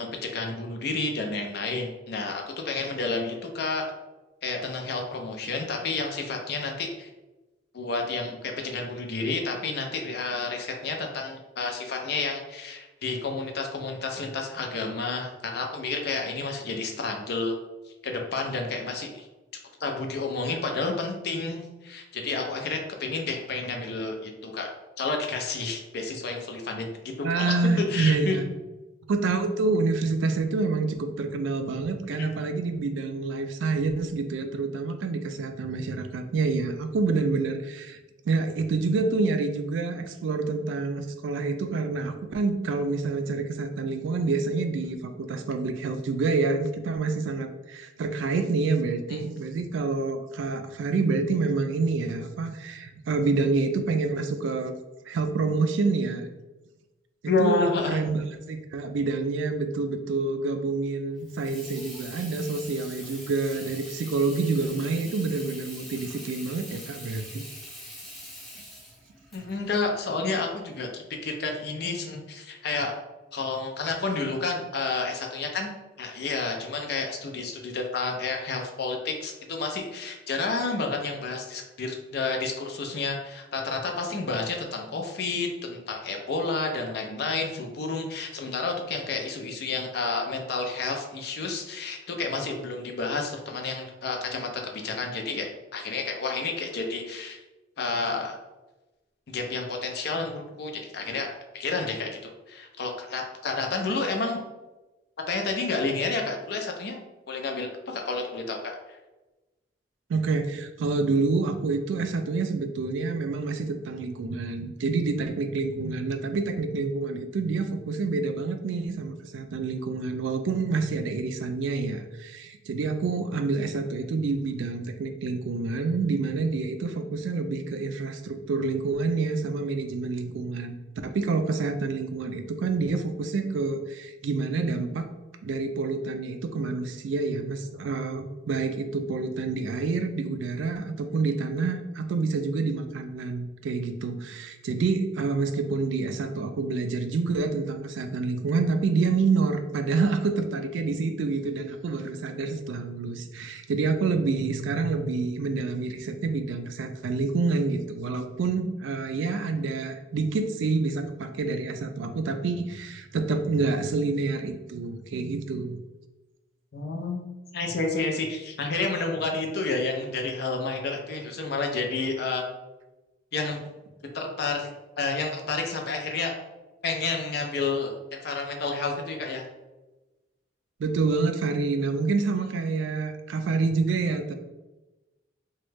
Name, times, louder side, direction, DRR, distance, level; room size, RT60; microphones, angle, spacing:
voice 1, 0.0-3.8 4.4-7.1 7.7-17.5 18.0-19.3 19.8-24.7 25.0-26.9 27.2-27.5 27.9-28.5 32.2-32.3 49.1-49.2 57.3-58.0 69.3-72.9 73.3-75.7 76.0-95.5 95.7-97.4 97.8-98.3 99.3-101.3 101.5-104.4 105.3-107.0 107.3-108.7 166.7-167.2 167.5-172.4 173.3-173.6 174.1-174.7 175.0-176.3 176.8-179.4, left 3 dB, 60° left, 2 dB, 0.5 m, -30 dB
voice 2, 27.2-28.5 29.1-38.0 38.3-54.8 55.1-56.3 57.4-57.6 57.9-58.2 58.5-67.4 110.1-130.8 131.0-135.1 135.4-165.8 180.8-184.3, right 4 dB, 85° right, 7 dB, 0.3 m, -27 dB
Water tap faucet / Sink (filling or washing), 61.2-70.8, equal, ahead, 0.6 m, -44 dB
3.0 x 2.2 x 3.2 m, 1.1 s
head